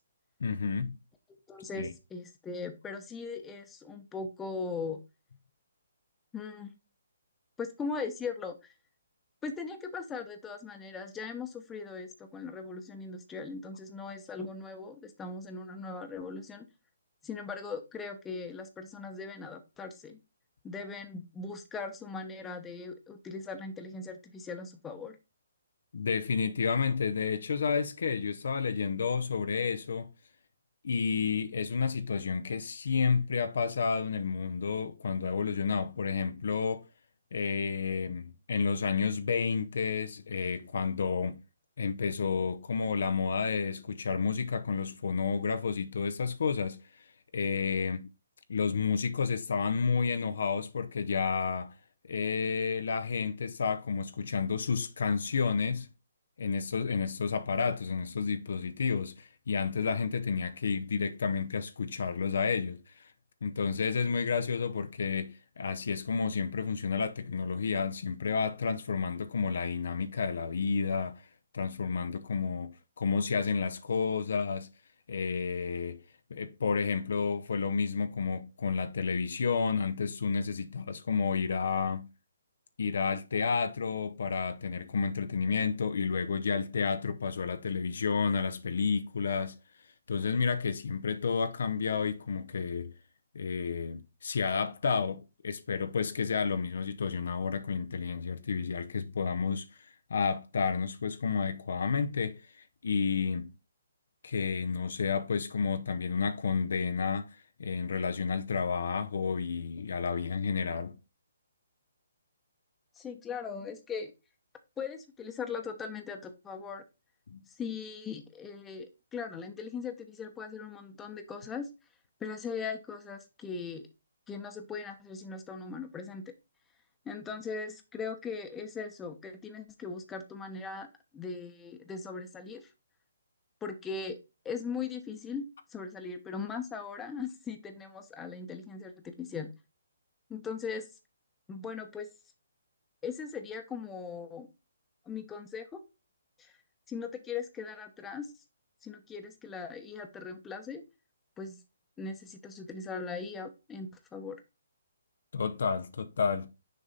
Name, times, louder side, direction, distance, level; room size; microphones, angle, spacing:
voice 1, 0.4-1.0 1.8-1.9 25.9-30.1 30.8-36.8 37.3-41.4 41.8-46.8 47.3-48.1 48.5-51.7 52.1-55.9 56.4-63.1 63.4-71.2 71.5-74.7 75.1-76.0 76.3-82.1 82.8-89.6 90.1-92.9 93.3-99.7 100.1-103.5 104.2-111.0 117.3-117.4 155.3-156.5, left 5 dB, 65° left, 0.7 m, -31 dB
voice 2, 1.5-5.0 6.3-6.7 7.6-8.7 9.4-16.7 17.2-20.2 20.6-25.2 112.9-114.1 114.8-116.8 117.6-121.7 122.2-123.8 124.3-126.2 127.0-130.9 131.1-132.7 133.6-134.2 134.4-139.5 140.3-140.9 141.5-142.1 143.0-144.5 145.1-145.8 146.4-146.5 146.9-148.3 148.8-150.8 151.4-151.6 152.0-154.4, left 5 dB, 10° left, 1.0 m, -39 dB
6.5 x 3.9 x 3.9 m
hypercardioid pair, 145°, 0 cm